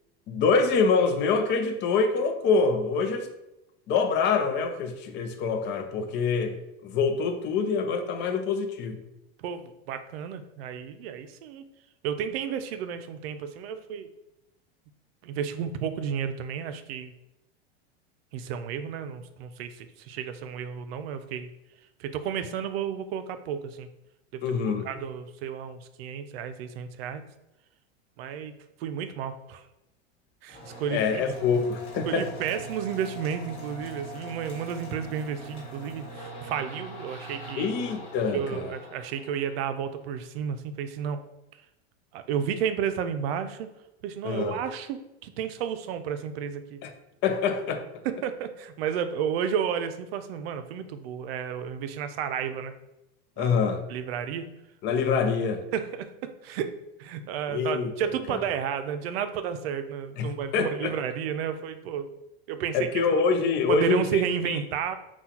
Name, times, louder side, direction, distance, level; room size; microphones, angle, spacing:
voice 1, 0.3-3.3 3.9-9.0 24.4-24.9 30.9-32.3 37.6-38.7 44.2-44.6 46.8-46.9 47.2-47.8 53.4-53.8 54.8-55.6 57.5-57.9 58.3-58.4 60.2-61.0 62.7-64.5, left 5 dB, 35° left, 0.5 m, -25 dB
voice 2, 9.4-11.7 12.0-14.1 15.2-17.1 18.3-21.5 22.0-23.9 24.3-24.4 24.8-27.2 28.2-29.6 30.4-31.2 32.1-37.7 38.3-41.2 42.1-43.7 44.0-46.8 48.0-52.7 53.4-53.5 53.9-54.5 55.7-56.7 57.0-62.1 62.5-63.0 63.7-65.0, right 8 dB, 70° right, 0.5 m, -32 dB
sound 1, 30.5-40.0, right 1 dB, 20° left, 1.5 m, -42 dB
5.6 x 2.3 x 2.9 m
supercardioid pair, 135°, 31 cm